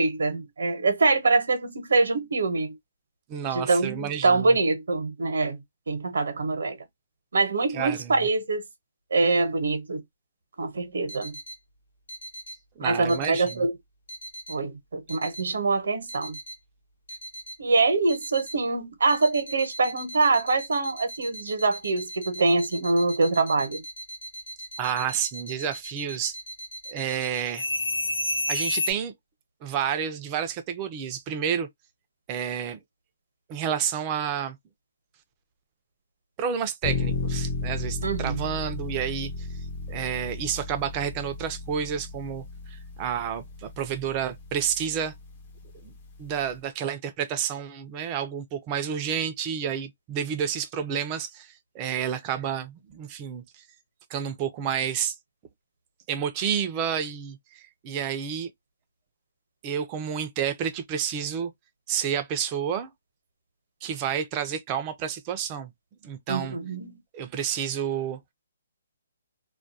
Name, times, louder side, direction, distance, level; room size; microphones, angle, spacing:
voice 1, 0.0-2.8 3.5-5.6 5.9-6.8 7.3-8.6 9.1-10.0 10.6-11.4 12.8-13.7 14.5-16.4 17.6-23.8 38.0-38.4 66.3-67.0, right 3 dB, 80° right, 0.8 m, -24 dB
voice 2, 3.3-4.6 7.7-8.2 12.8-13.7 24.8-26.4 26.9-27.7 28.5-29.1 29.6-31.7 32.3-32.8 33.5-34.6 36.4-39.5 39.9-45.1 45.8-45.9 46.2-53.6 54.1-55.2 56.1-58.5 59.6-61.5 61.9-62.9 63.8-65.7 66.0-66.6 67.1-68.2, right 8 dB, 20° right, 0.4 m, -30 dB
sound 1, 11.1-11.5 12.1-12.5 13.1-13.5 14.1-14.5 15.1-15.5 16.1-16.5 17.1-17.5 18.1-18.5 19.1-28.9, left 1 dB, 80° left, 0.9 m, -34 dB
sound 2, 36.8-46.6, left 3 dB, 30° left, 0.6 m, -34 dB
2.3 x 2.2 x 2.5 m
hypercardioid pair, 165°, 0 cm